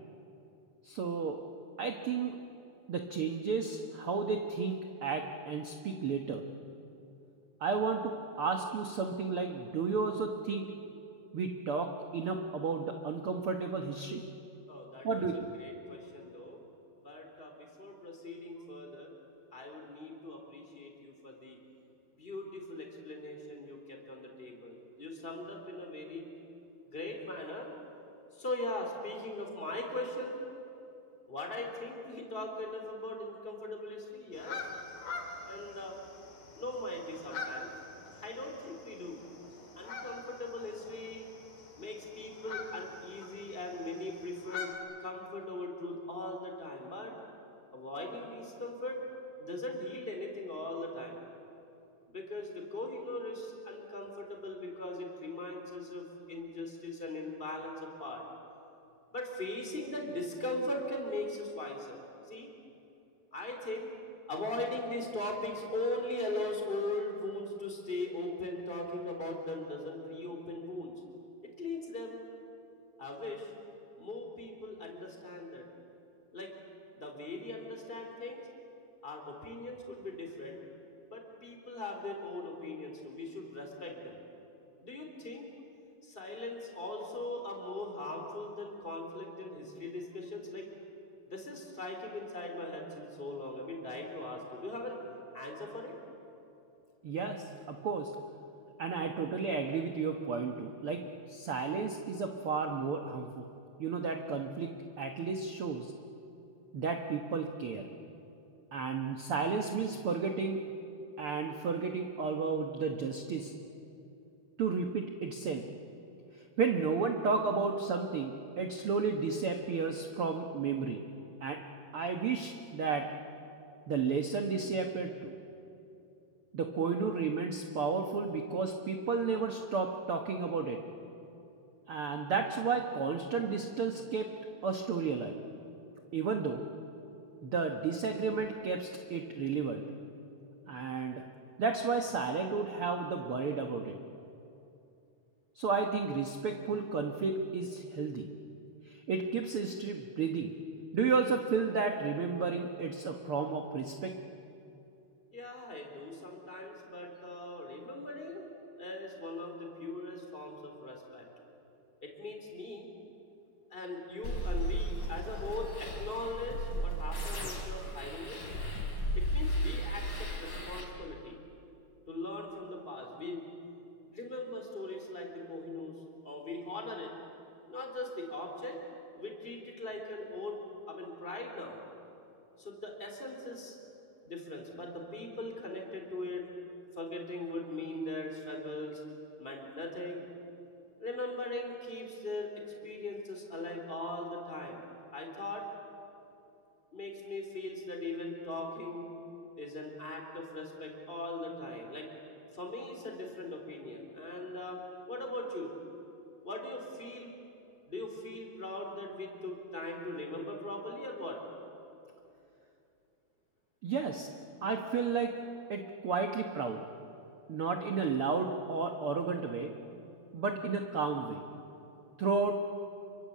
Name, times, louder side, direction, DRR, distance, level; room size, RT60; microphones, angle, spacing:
voice 1, 0.8-1.4 1.8-2.4 2.9-6.4 7.6-10.7 11.3-14.2 15.0-15.5 97.0-98.1 98.8-101.0 101.3-103.5 103.8-104.7 105.0-105.9 106.7-107.9 108.7-110.6 111.2-113.5 114.6-115.7 116.6-121.0 121.4-121.6 121.9-123.1 123.9-125.3 126.5-130.8 131.9-134.3 134.6-135.4 136.1-136.6 137.4-139.8 140.7-141.2 141.6-144.0 145.5-148.3 148.8-150.5 150.9-154.1 213.8-214.3 214.6-215.3 215.7-216.8 217.5-219.7 220.3-221.4 222.2-222.5, right 5 dB, 90° right, 4 dB, 1.2 m, -32 dB
voice 2, 14.7-16.6 17.0-19.1 19.5-21.6 22.2-26.3 26.9-27.7 28.3-30.4 31.3-34.6 35.4-36.0 36.5-37.7 38.1-39.2 39.8-41.3 41.8-44.7 45.0-47.1 47.7-49.0 49.4-51.2 52.1-58.2 59.1-62.0 62.3-62.5 63.3-63.9 64.3-70.9 71.6-72.1 73.0-73.5 74.0-75.7 76.3-76.5 76.9-78.4 79.0-80.6 81.1-84.2 84.8-85.5 86.0-90.7 91.3-95.0 95.3-95.9 155.3-158.5 158.8-161.2 162.0-162.9 163.7-168.4 169.1-171.4 172.1-173.5 174.1-175.9 176.2-177.1 177.7-178.8 179.2-180.6 180.9-181.8 182.6-183.8 184.2-186.5 186.9-189.0 189.4-190.3 191.0-194.9 195.1-195.7 196.9-199.1 199.6-202.1 202.5-205.7 206.4-207.3 207.9-211.4, left 2 dB, 15° left, 2 dB, 3.7 m, -40 dB
sound 1, 34.3-44.7, left 4 dB, 55° left, 4.0 m, -45 dB
sound 2, 164.2-170.8, equal, 30° left, 3.9 m, -34 dB
29.0 x 23.5 x 8.5 m, 2.7 s
omnidirectional pair, 4.5 m